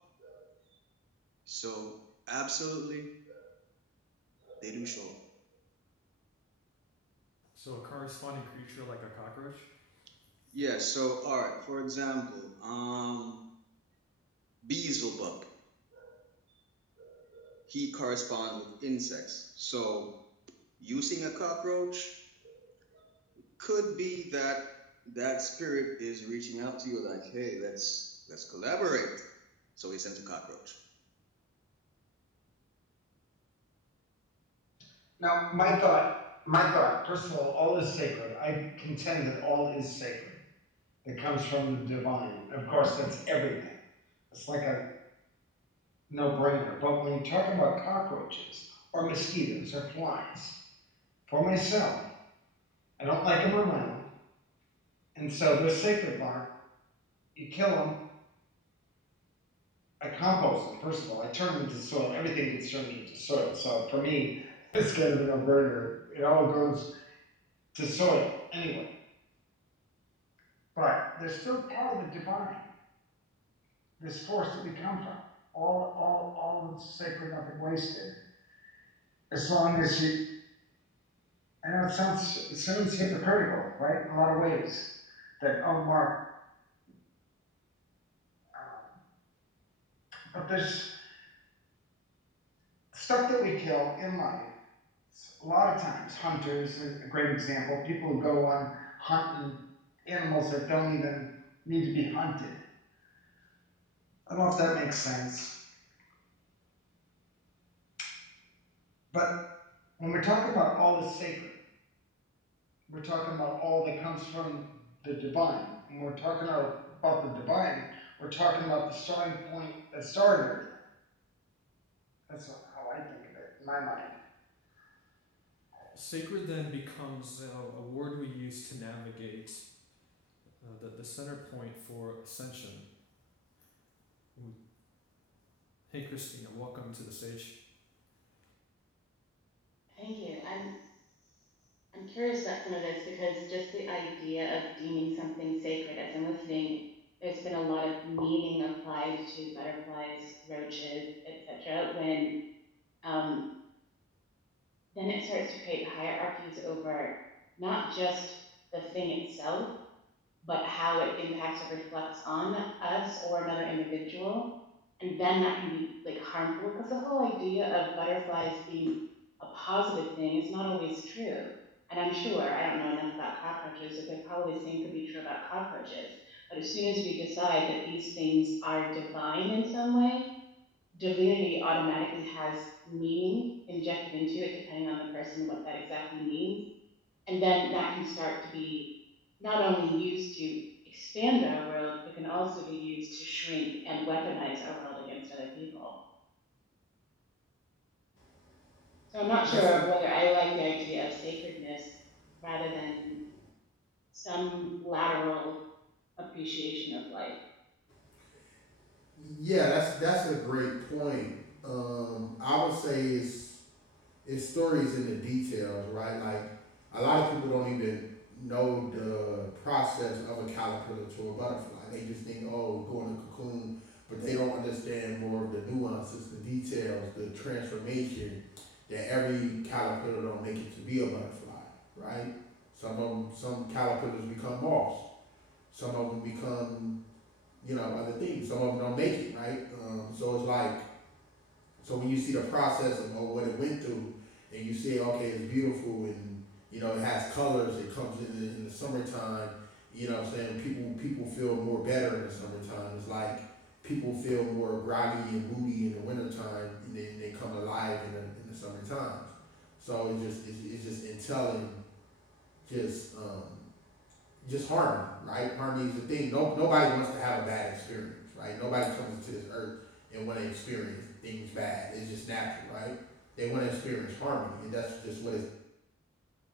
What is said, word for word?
So absolutely, they do show up. So a corresponding creature like a cockroach? Yeah, so alright, for example, um Beelzebub. He corresponds with insects. So using a cockroach could be that that spirit is reaching out to you like, hey, let's let's collaborate. So he sends a cockroach. Now, my thought, my thought, first of all, all is sacred. I contend that all is sacred. It comes from the divine. Of course, that's everything. It's like a no-brainer. But when you talk about cockroaches, or mosquitoes, or flies, for myself, I don't like them around. And so they're sacred, Mark. You kill them. I compost them, first of all. I turn them into soil. Everything gets turned into soil. So for me, it's kind of a no-brainer. It all goes to soil anyway. But they're still part of the divine. This force that we come from. All, all, all sacred, nothing wasted. As long as you, I know it sounds, it sounds hypocritical, right? In a lot of ways. That, oh, Mark. Um, but there's stuff that we kill in life. A lot of times, hunters are a great example. People who go on hunting animals that don't even need to be hunted. I don't know if that makes sense. But when we're talking about all is sacred, we're talking about all that comes from the divine. When we're talking about the divine, we're talking about the starting point that started everything. That's how I think of it in my mind. Sacred then becomes uh, a word we use to navigate uh, the, the center point for ascension. Hey Christina, welcome to the stage. Thank you. I'm I'm curious about some of this because just the idea of deeming something sacred, as I'm listening, there's been a lot of meaning applied to butterflies, roaches, et cetera. When um, then it starts to create hierarchies over not just the thing itself, but how it impacts or reflects on us or another individual. And then that can be like harmful because the whole idea of butterflies being a positive thing is not always true. And I'm sure, I don't know enough about cockroaches, so the probably the same could be true about cockroaches. But as soon as we decide that these things are divine in some way, divinity automatically has meaning injected into it, depending on the person, what that exactly means. And then that can start to be not only used to expand our world, but can also be used to shrink and weaponize our world against other people. So I'm not sure whether I like the idea of sacredness rather than some lateral appreciation of life. Yeah, that's that's a great point. Um, I would say it's it's stories in the details, right? Like a lot of people don't even know the process of a caterpillar to a butterfly. They just think, oh, go in a cocoon, but they don't understand more of the nuances, the details, the transformation that every caterpillar don't make it to be a butterfly, right? Some of them, some caterpillars become moths. Some of them become, you know, other things. Some of them don't make it, right? Um, so it's like, so when you see the process of oh, what it went through, and you see, okay, it's beautiful, and you know, it has colors. It comes in the, in the summertime. You know what I'm saying? People people feel more better in the summertime. It's like people feel more groggy and moody in the wintertime, and then they come alive in the in the summertime. So it just it's, it's just in telling, just um, just harmony, right? Harmony is the thing. No nobody wants to have a bad experience, right? Nobody comes to this earth and want to experience things bad. It's just natural, right? They want to experience harmony, and that's just what it's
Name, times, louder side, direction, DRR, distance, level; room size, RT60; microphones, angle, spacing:
voice 1, 0.2-0.5 1.5-2.0 2.3-3.5 4.4-5.3 10.5-13.4 14.6-15.4 15.9-16.2 17.0-20.1 20.8-22.1 22.4-23.1 23.6-24.7 25.1-29.1 29.8-30.7, right 3 dB, 55° right, 5 dB, 0.4 m, -36 dB
voice 2, 7.6-9.6 125.9-129.6 130.6-132.8 134.4-134.5 135.9-137.5, left 3 dB, 90° left, 0 dB, 0.4 m, -42 dB
voice 3, 35.2-36.1 36.5-40.3 41.0-43.7 44.3-44.8 46.1-48.6 48.9-50.5 51.3-52.0 53.0-54.0 55.2-56.4 57.4-57.9 60.0-66.8 67.7-68.8 70.8-72.6 74.0-75.2 75.5-78.1 79.3-80.1 81.6-84.8 85.1-86.1 88.5-88.8 90.3-91.2 92.9-94.5 95.2-99.5 100.1-101.2 101.7-102.5 104.3-105.5 109.1-109.3 110.0-111.5 112.9-114.6 115.0-116.7 117.0-120.6 122.3-124.1 125.7-125.8, equal, 40° left, -4 dB, 0.9 m, -30 dB
voice 4, 140.0-140.7 141.9-146.8 147.2-152.4 153.0-153.4 155.0-157.1 157.6-158.4 158.7-159.7 160.4-164.5 165.0-168.9 169.4-171.5 171.9-180.2 180.9-186.6 187.3-188.9 189.4-195.9 199.1-201.9 202.4-203.2 204.1-205.6 206.2-207.4, left 1 dB, 20° left, -5 dB, 0.6 m, -33 dB
voice 5, 199.5-199.8 209.2-211.3 211.6-213.5 214.2-216.4 216.9-218.0 218.3-223.7 224.1-228.4 228.9-231.7 232.0-232.3 232.8-235.0 235.7-236.9 237.6-240.7 241.8-244.1 244.5-246.4 246.7-249.5 249.9-253.3 253.8-259.3 259.8-261.7 262.7-263.6 264.4-269.7 270.1-272.9 273.4-275.4, right 1 dB, 70° left, -6 dB, 1.2 m, -33 dB
3.7 x 2.2 x 4.0 m, 0.83 s
head